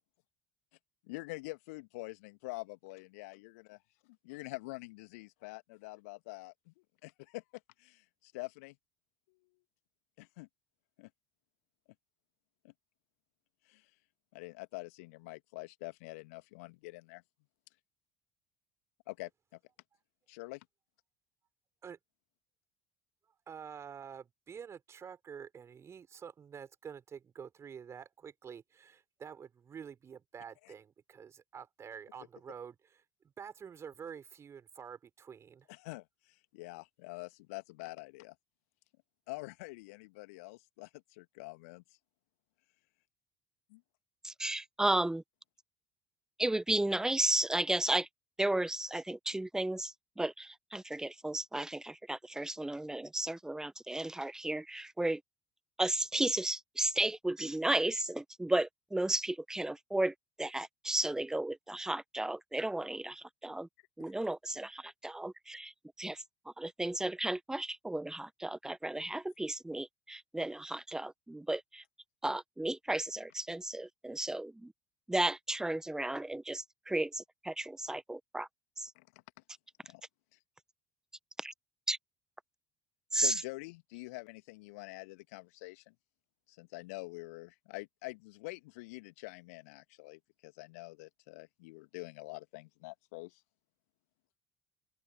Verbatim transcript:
you're going to get food poisoning probably. And yeah, you're going to, you're going to have running disease, Pat. No doubt about that. Stephanie. I didn't, I thought I seen your mic flash, Stephanie. I didn't know if you wanted to get in there. Okay. Okay. Shirley. Uh, being a trucker and you eat something that's going to take go through you that quickly, that would really be a bad thing, because out there on the road, bathrooms are very few and far between. yeah, yeah, that's that's a bad idea. All righty. Anybody else? Thoughts or comments? Um, it would be nice, I guess. I there was, I think, two things, but I'm forgetful, so I think I forgot the first one. I'm going to circle around to the end part here, where a piece of steak would be nice, but most people can't afford that, so they go with the hot dog. They don't want to eat a hot dog. We don't know what's in a hot dog. There's a lot of things that are kind of questionable in a hot dog. I'd rather have a piece of meat than a hot dog, but uh, meat prices are expensive, and so that turns around and just creates a perpetual cycle of problems. So, Jody, do you have anything you want to add to the conversation? Since I know we were, I, I was waiting for you to chime in, actually, because I know that uh, you were doing a lot of things in that space.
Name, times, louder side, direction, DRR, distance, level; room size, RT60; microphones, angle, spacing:
voice 1, 1.1-3.8 4.3-6.7 7.0-7.4 7.8-8.8 10.2-10.5 11.0-11.1 12.6-12.7 13.7-13.9 14.3-17.2 19.1-19.3 20.3-20.7 30.6-30.7 35.7-38.4 39.3-41.8 43.7-43.8 64.1-64.2 79.0-79.2 79.9-80.0 80.3-80.4 83.2-85.9 86.5-93.4, left 24 dB, 65° left, 2.1 m, -46 dB
voice 2, 23.5-33.0 33.4-35.7, right 7 dB, 30° right, 4.9 m, -48 dB
voice 3, 44.2-45.2 46.4-48.1 48.4-55.2 55.8-63.7 64.0-65.7 66.0-66.2 66.6-71.8 72.2-74.7 75.1-78.5 78.8-78.9 81.4-81.5 81.9-82.0 83.1-83.3, right 1 dB, 5° right, 1.1 m, -34 dB
open air
figure-of-eight pair, 60°, 9 cm